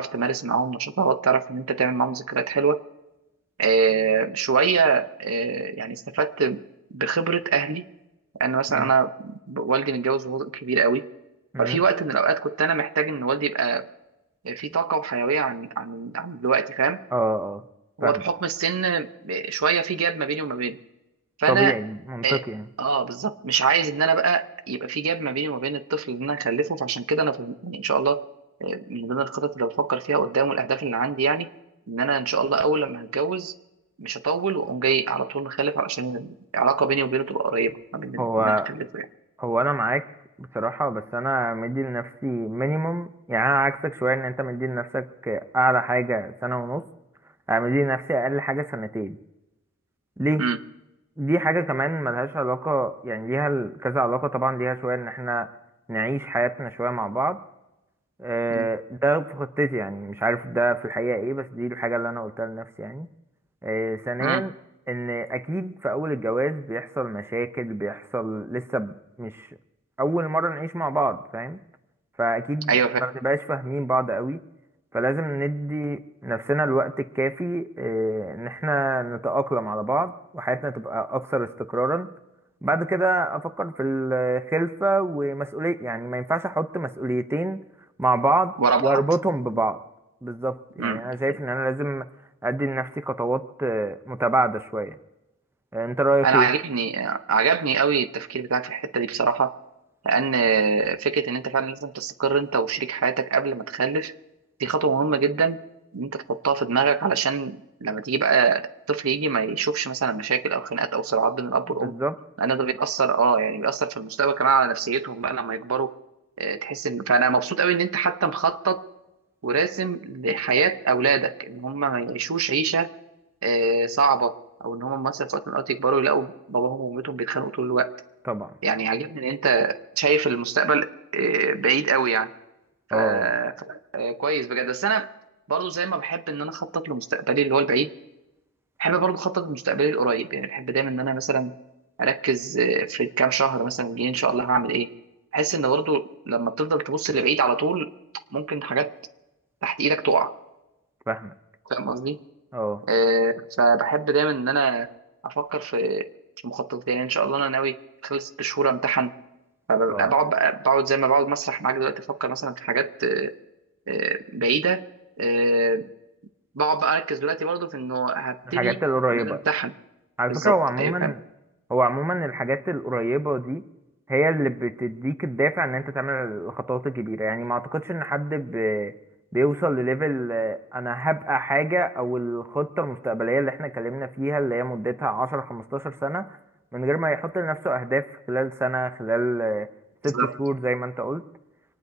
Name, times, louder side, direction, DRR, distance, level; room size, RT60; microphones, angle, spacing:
voice 1, 0.0-2.8 3.6-6.6 6.9-7.8 8.4-11.1 11.6-13.9 14.4-17.0 18.0-20.8 21.4-21.8 22.2-22.4 22.8-28.2 28.6-31.5 31.9-33.5 34.0-39.0 50.4-50.6 58.5-58.7 64.2-64.4 72.7-73.0 88.6-89.0 90.8-91.0 96.2-99.6 100.0-104.1 104.6-105.6 105.9-111.9 112.4-115.9 116.4-118.8 119.4-122.9 123.4-127.9 128.6-132.3 132.9-135.1 135.5-137.9 138.8-141.5 142.0-144.9 145.3-147.9 148.3-148.9 149.6-150.4 151.7-152.2 152.9-154.9 155.2-156.1 156.4-157.8 158.0-159.1 159.7-163.4 163.9-164.8 165.2-165.9 166.5-168.8 169.1-169.7 170.3-171.1 190.1-190.3, right 5 dB, 85° right, 11 dB, 0.8 m, -24 dB
voice 2, 17.1-17.6 18.0-18.2 21.5-22.6 38.2-38.7 39.4-40.1 40.4-46.8 47.5-49.2 50.2-50.4 51.2-55.5 55.9-57.4 58.2-63.1 63.6-64.5 64.9-68.9 69.2-69.5 70.0-71.6 72.2-72.7 73.0-74.4 74.9-82.1 82.6-87.6 88.0-89.8 90.2-92.0 92.4-95.0 95.7-96.5 111.8-112.2 128.3-128.5 132.9-133.3 151.1-151.3 152.5-152.8 159.9-160.1 168.5-169.4 170.2-171.2 171.7-173.6 174.1-178.9 179.3-186.3 186.7-189.7 190.0-191.2, right 2 dB, 10° right, 11 dB, 0.5 m, -26 dB
24.5 x 19.0 x 2.7 m, 0.94 s
head